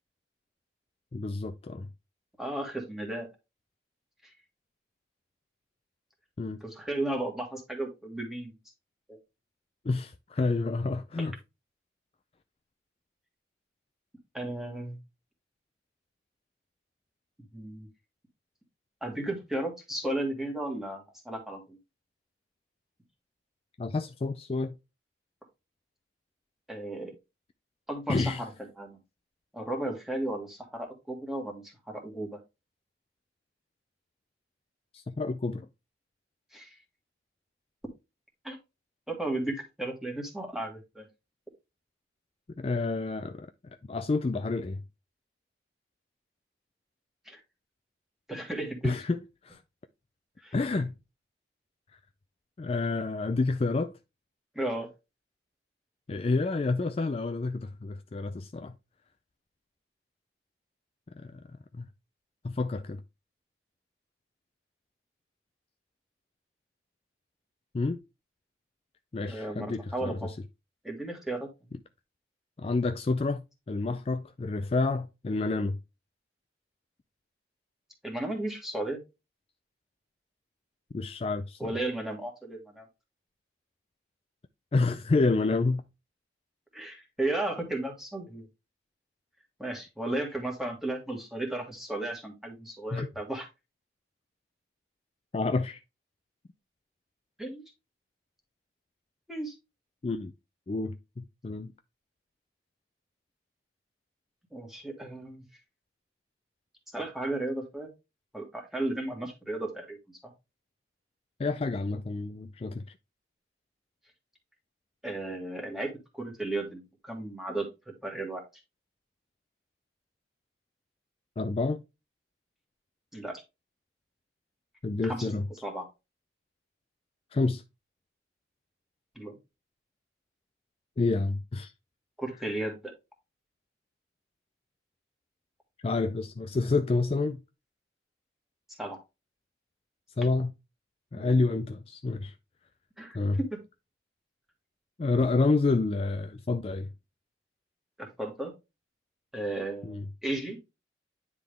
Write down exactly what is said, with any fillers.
بالظبط اه. آخر نداء. أنت مم. متخيل إن أنا ببقى بحفظ حاجة بمين؟ ايوه. آه... مم. أديك اختيارات في السؤال اللي جاي ده ولا أسألك على طول؟ على حسب صوت السؤال. آه... أكبر صحراء في العالم، الربع الخالي ولا الصحراء الكبرى ولا صحراء جوبا؟ الصحراء الكبرى. طبعا بديك اختيارات لأن نفسي أوقعك. آه... عاصمة البحرين ايه؟ آه، اديك اختيارات. اه. هي هي هتبقى سهلة أوي اديك اختيارات الصراحة. آه، هفكر كده. مم؟ آه، ماشي ما أنا هديك بحاول اختيارات يا أفكر. سيدي. اديني اختيارات. عندك سترة، المحرق، الرفاع، المنامة. المنامة مش في السعودية. مش عارف ولا الصراحة. إيه المنامة؟ أعطي لي المنامة. هي المنامة. هي اه فاكر إنها في السعودية. ماشي، ولا يمكن مثلا طلعت من الخريطة راحت السعودية عشان حجم صغير بتاع بحر. معرفش. ماشي. مم. قول. تمام. ماشي. آه، أسألك في حاجة رياضة شوية. ولا- إحنا الاتنين ما لناش في الرياضة تقريبا صح؟ أي حاجة عامة. مش هتفرق. آه، لعيبة كرة اليد وكم عدد في الفريق الواحد؟ أربعة. لا. اديني خمسة اختيارات. سقط رابعة. خمسة. لا. إيه يا عم؟ كرة اليد. مش عارف بس بس ستة مثلا. سبعة. سبعة. قالي وأنت بس ماشي. تمام. ر- رمز ال- الفضة إيه؟ اتفضل. آه، مم. ايجي.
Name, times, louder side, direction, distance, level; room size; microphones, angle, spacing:
voice 1, 1.1-1.9 6.4-6.6 9.8-11.4 23.8-24.8 28.1-28.4 34.9-35.7 42.6-43.5 43.9-44.8 48.8-49.6 50.5-50.9 51.9-52.0 52.6-53.9 56.1-58.7 61.2-61.4 61.8-61.9 62.4-63.0 67.7-68.0 69.1-70.3 72.6-75.8 80.9-81.7 84.7-85.8 92.9-93.1 95.3-95.8 100.0-100.3 100.7-101.7 111.4-112.8 121.4-121.8 124.8-125.4 127.3-127.6 131.0-131.7 135.8-137.4 140.2-140.5 141.1-142.3 143.1-143.4 145.0-146.9 149.8-150.0, left 3 dB, 35° left, 0.3 m, -29 dB
voice 2, 2.4-3.3 6.6-8.5 9.1-9.2 14.3-15.0 17.5-17.9 19.0-21.8 26.7-27.1 27.9-28.5 28.8-29.0 29.5-32.4 36.5-36.8 38.4-38.6 39.1-41.1 47.3-47.4 48.3-49.0 50.4-50.6 54.5-54.9 69.2-70.3 70.8-71.5 78.0-79.0 81.6-82.9 86.7-88.4 89.6-93.5 97.4-97.6 99.3-99.5 104.5-105.4 106.9-107.9 108.3-110.0 110.2-110.3 115.0-117.7 118.0-118.4 123.1-123.4 125.0-125.3 125.6-125.9 129.2-129.4 132.2-132.9 138.8-139.0 141.1-141.4 143.0-143.6 148.0-148.5 149.3-150.6, right 1 dB, ahead, 1.7 m, -34 dB
9.7 x 3.6 x 3.4 m
head